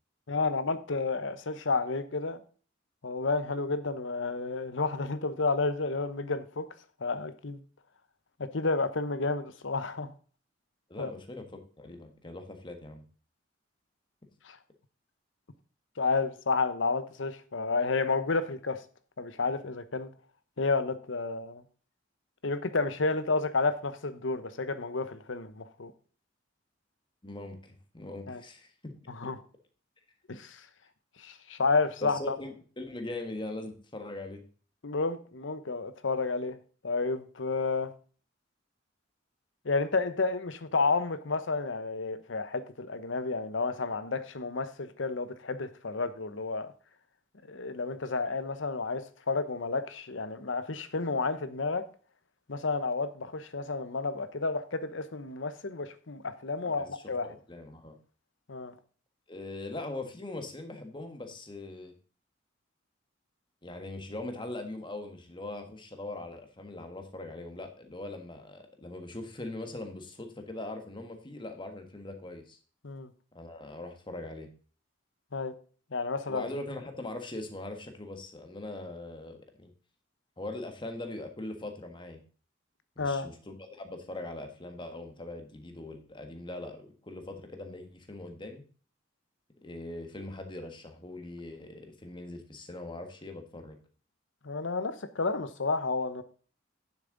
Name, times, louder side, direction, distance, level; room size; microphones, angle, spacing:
voice 1, 0.3-2.4 3.0-6.7 7.0-7.6 8.4-10.1 11.0-11.1 14.4-14.6 16.0-18.8 19.2-20.1 20.6-21.6 22.4-25.9 28.3-28.4 29.1-29.4 30.3-30.7 31.2-32.3 34.8-36.6 36.8-37.9 39.6-46.7 47.4-51.8 52.5-57.3 58.5-58.7 72.8-73.1 75.3-75.5 75.9-76.5 83.0-83.3 94.4-96.2, left 3 dB, 80° left, 0.9 m, -31 dB
voice 2, 10.9-13.0 27.2-28.9 29.2-29.3 32.0-34.4 56.6-58.0 59.3-61.9 63.6-72.6 73.3-74.5 76.3-79.7 80.4-82.2 83.0-88.6 89.6-93.8, left 2 dB, 25° left, 1.5 m, -41 dB
9.7 x 7.4 x 3.9 m
head